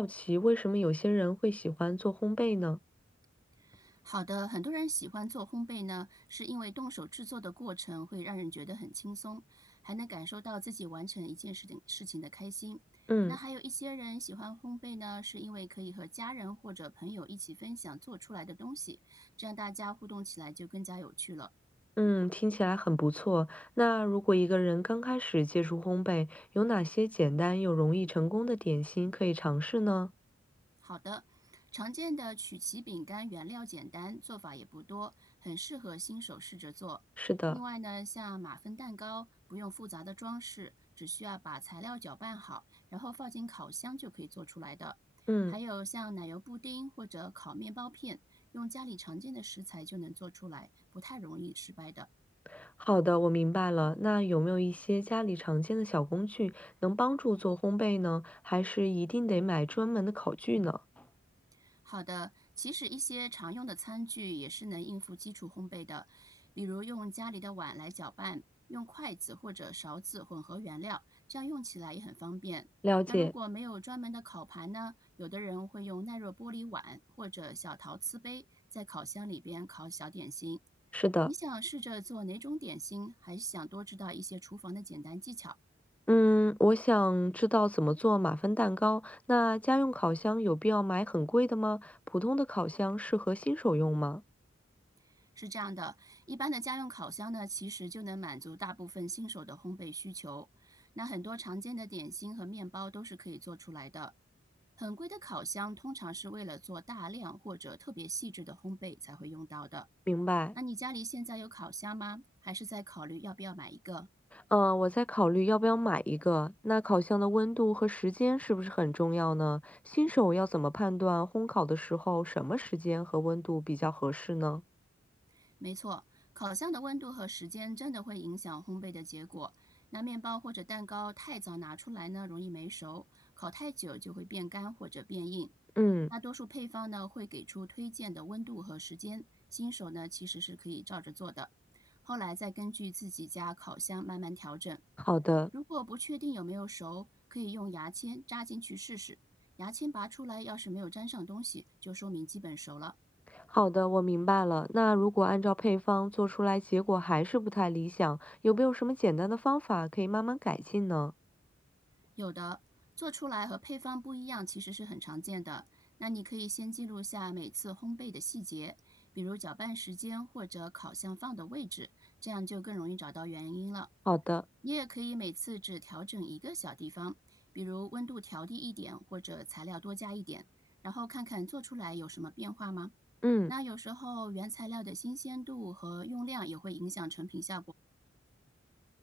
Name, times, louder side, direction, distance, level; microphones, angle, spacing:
voice 1, 0.0-2.8 13.1-13.4 22.0-30.1 37.2-37.6 45.3-45.5 52.5-60.8 72.8-73.3 80.9-81.3 86.1-94.2 110.1-110.5 114.5-124.6 135.8-136.1 145.0-145.5 153.3-161.1 174.1-174.4 183.2-183.5, left 1 dB, 5° left, 1.0 m, -29 dB
voice 2, 3.6-12.8 13.3-21.5 30.8-37.0 37.5-40.7 41.0-45.0 45.5-48.2 48.5-50.7 50.9-52.1 61.6-68.4 68.7-72.7 73.1-78.4 78.7-80.6 81.2-85.6 95.4-104.1 104.8-109.9 110.6-114.1 125.4-135.5 136.1-139.3 139.5-141.5 141.8-144.8 145.5-149.2 149.6-153.0 162.2-162.6 163.0-173.9 174.6-180.4 180.8-182.9 183.5-187.7, right 2 dB, 20° right, 4.8 m, -41 dB
head